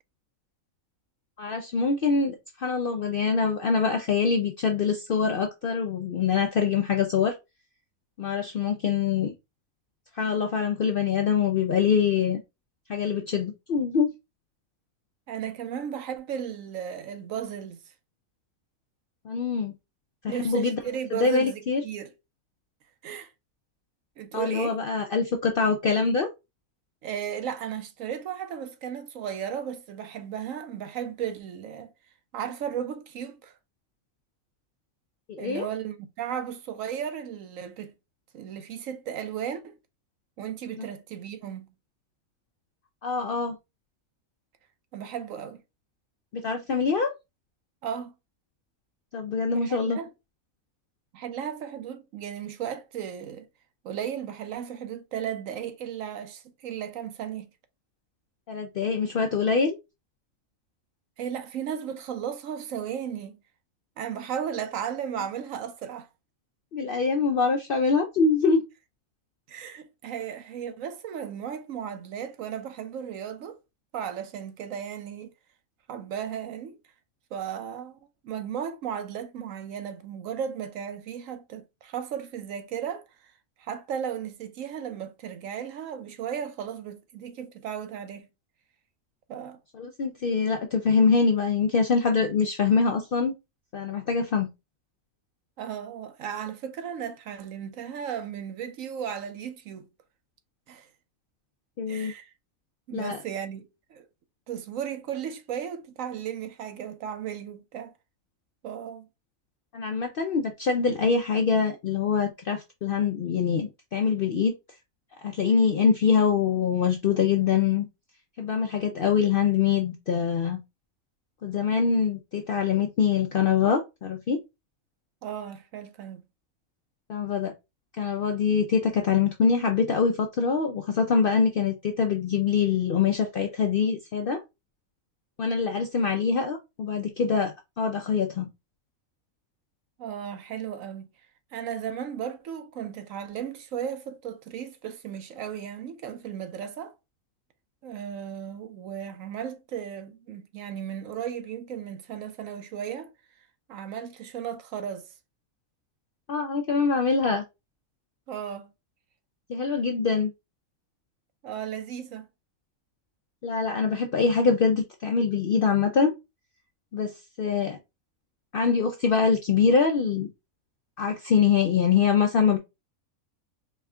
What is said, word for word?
ما أعرفش ممكن سبحان الله بجد يعني أنا أنا بقى خيالي بيتشد للصور أكتر وإن أنا أترجم حاجة صور، ما أعرفش ممكن سبحان الله فعلًا كل بني آدم وبيبقى ليه حاجة اللي بتشده. انا كمان بحب ال- البازلز. إمم، نفسي باحبه جدًا اشتري تصدقي بقى لي بازلز كتير، كتير. آه، بتقول اللي هو ايه؟ بقى ألف قطعة والكلام ده. آه لا، انا اشتريت واحدة بس كانت صغيرة، بس بحبها. بحب ال عارفة الروبوت كيوب؟ اللي الإيه؟ هو المكعب الصغير اللي, بت... اللي فيه ست ألوان وانتي إمم، بترتبيهم. آه، آه، أنا بحبه قوي. بتعرفي تعمليها؟ اه. طب بجد ما شاء الله. بحلها بحلها في حدود، يعني مش وقت آه، قليل. بحلها في حدود ثلاث دقايق إلا إلا كام ثانية كده. ثلاث دقايق مش وقت قليل؟ ايه لا، في ناس بتخلصها في ثواني. انا بحاول اتعلم اعملها اسرع. بالأيام ما باعرفش أعملها. هي هي بس مجموعة معادلات، وانا بحب الرياضة، فعلشان كده يعني حباها يعني. فمجموعة معادلات معينة بمجرد ما تعرفيها بتتحفر في الذاكرة. حتى لو نسيتيها لما بترجعي لها بشوية خلاص بت- ايديكي بتتعود عليها. ف... خلاص أنتِ لأ تفهميهاني بقى يمكن عشان لحد دلوقتي مش فاهماها أصلًا، فأنا محتاجة أفهمها. آه على فكرة انا اتعلمتها من فيديو على اليوتيوب. أوكي، بس لأ يعني تصبري كل شوية وتتعلمي حاجة وتعملي وبتاع. ف... أنا عامةً باتشد لأي حاجة اللي هو craft بالهاند يعني تتعمل بالإيد، هتلاقيني in فيها ومشدودة جدًا، باحب أعمل حاجات أوي الhandmade. كنت زمان تيتة علمتني الكنفا تعرفيه؟ اه عارفة الكنبة. الكنفا ده الكنفا دي تيتة كانت علمتهوني حبيته أوي فترة، وخاصة بقى إن كانت تيتة بتجيب لي القماشة بتاعتها دي سادة وأنا اللي أرسم عليها وبعد كده أقعد أخيطها. اه حلو قوي. انا زمان برضو كنت اتعلمت شوية في التطريز بس مش قوي، يعني كان في المدرسة. آه وعملت آه، يعني من قريب يمكن من سنة سنة وشوية عملت شنط خرز. اه أنا كمان بعملها، اه. دي حلوة جدا. اه لذيذة. لا لا أنا بحب أي حاجة بجد بتتعمل بالإيد عامة، بس آه، عندي أختي بقى الكبيرة ال- عكسي نهائي، يعني هي مثلا ما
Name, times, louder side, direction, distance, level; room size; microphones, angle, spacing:
voice 1, 1.4-7.4 8.2-9.3 10.1-12.4 12.9-14.1 19.2-19.7 20.2-20.8 21.1-21.8 24.3-26.3 35.3-35.7 43.0-43.6 46.3-47.1 49.1-50.0 58.5-59.8 66.7-68.6 89.7-93.3 93.7-94.5 101.8-102.1 102.9-103.2 109.7-114.5 115.2-117.9 118.4-120.6 121.4-124.4 127.1-127.5 128.0-134.4 135.4-138.5 156.3-157.4 159.5-160.3 163.4-166.1 166.9-167.1 167.4-167.8 168.5-170.3 171.0-172.6, left 5 dB, 65° left, 0.5 m, -24 dB
voice 2, 15.3-17.8 20.3-22.1 23.0-23.3 24.2-24.8 27.0-31.9 32.3-33.5 35.4-37.9 38.3-39.8 40.4-41.7 44.9-45.6 47.8-48.1 49.4-50.1 51.1-53.5 53.8-57.5 61.2-63.4 64.0-66.1 69.5-73.6 73.9-75.3 75.9-76.8 77.3-78.0 78.2-83.3 83.6-88.3 89.3-89.6 95.6-99.9 100.7-100.9 101.9-102.3 102.9-104.0 104.5-107.9 108.6-109.1 125.2-126.2 140.0-141.1 141.5-146.9 147.8-153.1 153.7-155.1 158.3-158.7 161.4-162.3, right 8 dB, 70° right, 1.0 m, -35 dB
4.3 x 2.2 x 3.6 m
omnidirectional pair, 1.5 m